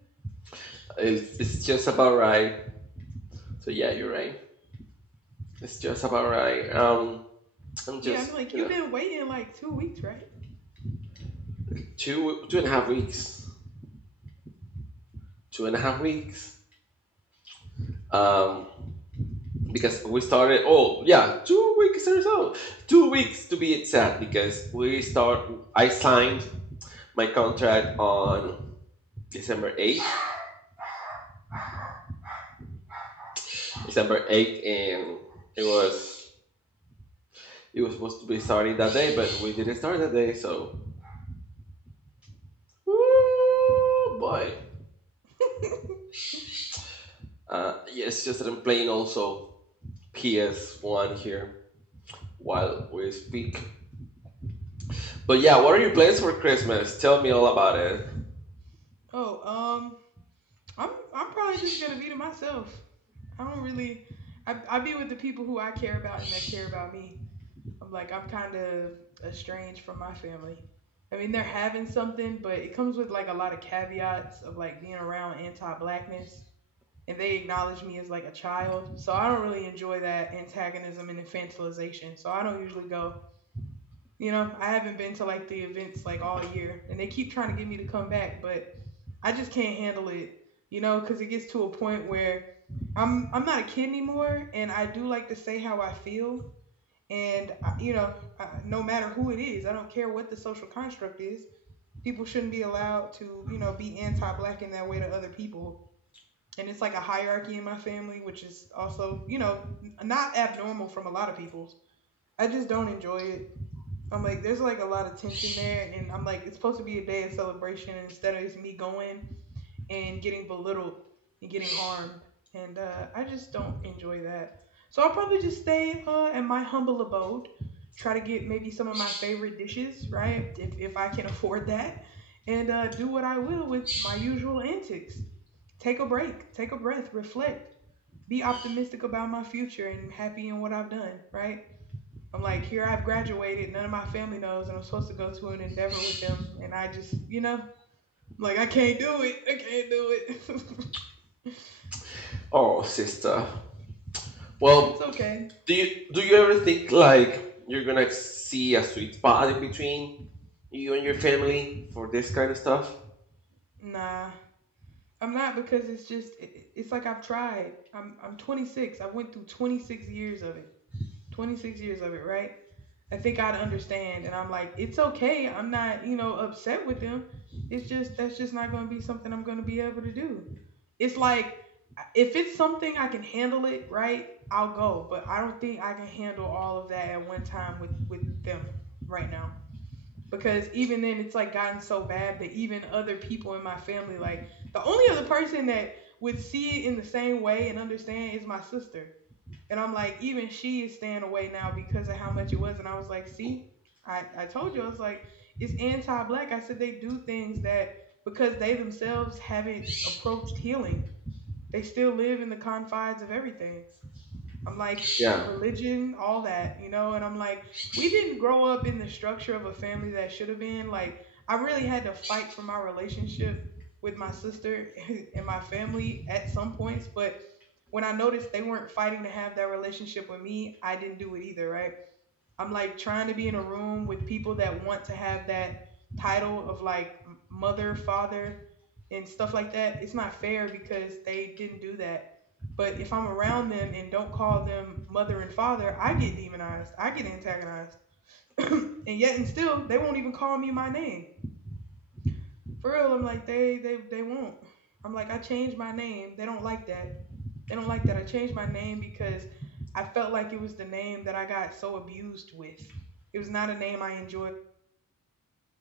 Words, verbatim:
It's, it's just about right. So yeah, you're right. It's just about right. Um, I'm Yeah, I'm just like, you you've know been waiting like two weeks, right? two two and a half weeks. Two and a half weeks. Um, because we started. Oh yeah, two weeks or so. Two weeks to be exact. Because we start. I signed my contract on December eighth. December eighth, and it was it was supposed to be starting that day, but we didn't start that day. So, woo, boy, uh, yes, just that I'm playing also P S One here while we speak. But yeah, what are your plans for Christmas? Tell me all about it. Oh, um, I'm I'm probably just gonna be to myself. I don't really. I I be with the people who I care about and that care about me. I'm like I'm kind of estranged from my family. I mean, they're having something, but it comes with like a lot of caveats of like being around anti-blackness, and they acknowledge me as like a child, so I don't really enjoy that antagonism and infantilization. So I don't usually go. You know, I haven't been to like the events like all year, and they keep trying to get me to come back, but I just can't handle it. You know, because it gets to a point where I'm I'm not a kid anymore, and I do like to say how I feel, and I- you know, I, no matter who it is, I don't care what the social construct is. People shouldn't be allowed to, you know, be anti-black in that way to other people. And it's like a hierarchy in my family, which is also, you know, n- not abnormal from a lot of people's. I just don't enjoy it. I'm like, there's like a lot of tension there, and I'm like, it's supposed to be a day of celebration, and instead of it's me going and getting belittled and getting harmed, and uh, I just don't enjoy that. So I'll probably just stay uh, in my humble abode, try to get maybe some of my favorite dishes, right, if if I can afford that, and uh, do what I will with my usual antics. Take a break, take a breath, reflect, be optimistic about my future, and happy in what I've done, right? I'm like, here I've graduated, none of my family knows, and I'm supposed to go to an endeavor with them, and I just, you know, I'm like, I can't do it, I can't do it. Oh, sister. It's Well, okay. do you do you ever think like you're gonna see a sweet spot in between you and your family for this kind of stuff? Nah, I'm not because it's just, it- it's like I've tried. I'm I'm twenty-six. I went through twenty-six years of it. twenty-six years of it, right? I think I'd understand, and I'm like, it's okay. I'm not, you know, upset with them. It's just that's just not going to be something I'm going to be able to do. It's like if it's something I can handle it, right? I'll go, but I don't think I can handle all of that at one time with with them right now, because even then it's like gotten so bad that even other people in my family, like the only other person that would see it in the same way and understand is my sister. And I'm like, even she is staying away now because of how much it was. And I was like, see, I, I told you, I was like, it's anti black. I said they do things that because they themselves haven't approached healing, they still live in the confines of everything. I'm like, Yeah. religion, all that, you know, and I'm like, we didn't grow up in the structure of a family that should have been. Like, I really had to fight for my relationship with my sister and my family at some points, but when I noticed they weren't fighting to have that relationship with me, I didn't do it either, right? I'm like trying to be in a room with people that want to have that title of like m- mother, father, and stuff like that. It's not fair because they didn't do that. But if I'm around them and don't call them mother and father, I get demonized. I get antagonized. And yet and still they won't even call me my name. For real, I'm like they they they won't. I'm like I changed my name. They don't like that. They don't like that. I changed my name because I felt like it was the name that I got so abused with. It was not a name I enjoyed.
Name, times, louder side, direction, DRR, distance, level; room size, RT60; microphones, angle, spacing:
voice 1, 0.5-2.5 3.7-4.3 5.6-7.2 7.9-8.3 8.5-8.7 9.7-9.8 10.8-10.9 11.2-11.3 11.7-13.5 15.5-16.5 17.8-26.5 26.8-28.5 29.3-32.5 32.9-35.2 35.6-36.3 37.3-40.7 41.0-41.2 42.9-44.5 46.1-47.1 47.5-49.3 50.1-51.5 52.1-52.2 52.4-53.7 54.4-54.5 54.9-58.2 61.6-61.8 66.2-66.7 103.5-103.6 104.0-104.2 115.3-115.8 121.6-122.0 128.9-129.3 133.8-134.3 145.9-146.4 151.9-153.6 154.2-155.2 155.7-157.4 157.7-160.1 160.7-162.9 177.6-177.7 188.3-188.4 202.3-202.6 209.8-210.2 215.0-215.5 217.7-218.1 222.2-222.4 223.3-223.5 252.2-252.3, right 2 dB, 5° right, 3 dB, 0.5 m, -25 dB
voice 2, 8.0-10.3 45.4-46.0 46.3-46.5 59.1-59.9 60.8-62.8 63.4-64.0 64.5-67.1 67.8-70.6 71.1-76.4 77.1-83.1 84.2-88.6 89.2-90.3 90.7-92.4 93.0-96.4 97.1-101.4 102.0-105.7 106.6-111.7 112.4-113.4 114.1-119.2 119.9-120.9 121.4-122.2 122.5-124.5 124.8-127.4 128.0-135.2 135.8-137.5 138.3-141.6 142.3-147.6 148.4-150.9 151.5-151.9 155.0-155.5 163.8-164.4 165.2-170.7 171.4-172.5 173.1-177.2 177.7-180.4 181.0-181.5 182.0-184.2 184.5-188.2 188.4-188.7 189.1-189.5 190.3-199.1 199.7-203.6 204.0-207.9 208.3-211.0 211.7-213.8 214.7-215.0 215.4-223.6 224.0-227.3 227.9-231.9 232.6-235.7 236.2-238.5 239.1-242.2 242.8-247.9 248.3-251.2 252.3-252.4 252.8-254.7 255.0-257.1 257.7-259.4 259.9-262.9 263.3-264.5, right 7 dB, 70° right, 8 dB, 0.5 m, -31 dB
7.1 x 3.3 x 5.4 m, 0.70 s
wide cardioid pair, 130°, 35 cm